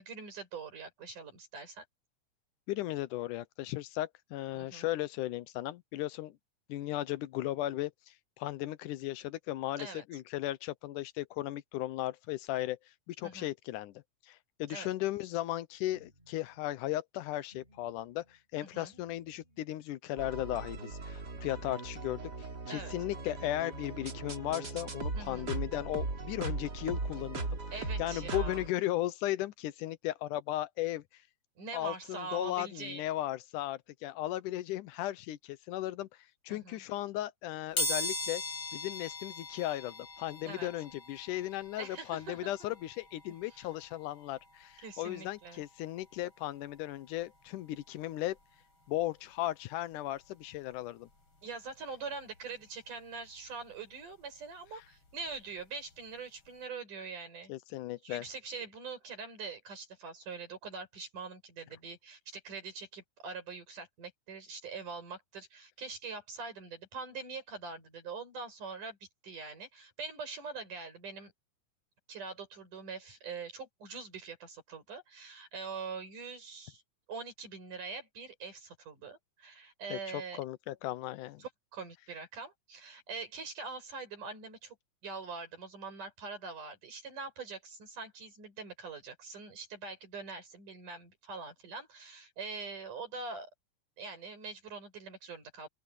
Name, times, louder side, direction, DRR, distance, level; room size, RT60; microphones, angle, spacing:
voice 1, 0.0-1.8 4.6-4.9 9.8-10.0 13.2-13.5 14.7-14.9 18.6-18.9 22.7-22.9 25.1-25.5 27.7-28.6 31.6-33.0 36.5-36.8 40.4-40.7 41.8-42.5 44.8-45.6 51.4-57.5 58.0-69.0 69.2-71.3 72.1-76.8 77.1-80.4 81.4-84.8 85.0-93.5 94.0-95.7, right 4 dB, 80° right, 8.4 m, -43 dB
voice 2, 2.7-6.4 6.7-12.8 13.1-27.4 28.0-31.0 31.7-36.1 36.4-38.4 38.7-48.4 48.9-51.1 57.5-58.3 79.9-81.4, left 15 dB, 85° left, 2.4 m, -36 dB
sound 1, 15.9-16.8 17.5-18.5 18.9-19.9 20.2-21.0 21.5-22.3 22.7-23.6 23.9-24.8 25.1-26.1, equal, 15° right, 7.9 m, -65 dB
sound 2, 20.2-28.7, right 3 dB, 30° right, 3.4 m, -38 dB
sound 3, 37.8-48.4 48.9-49.0 50.1-50.3 50.5-52.6 53.0-55.6 56.0-56.1 56.5-56.6, left 2 dB, 40° left, 5.2 m, -41 dB
open air
omnidirectional pair, 3.6 m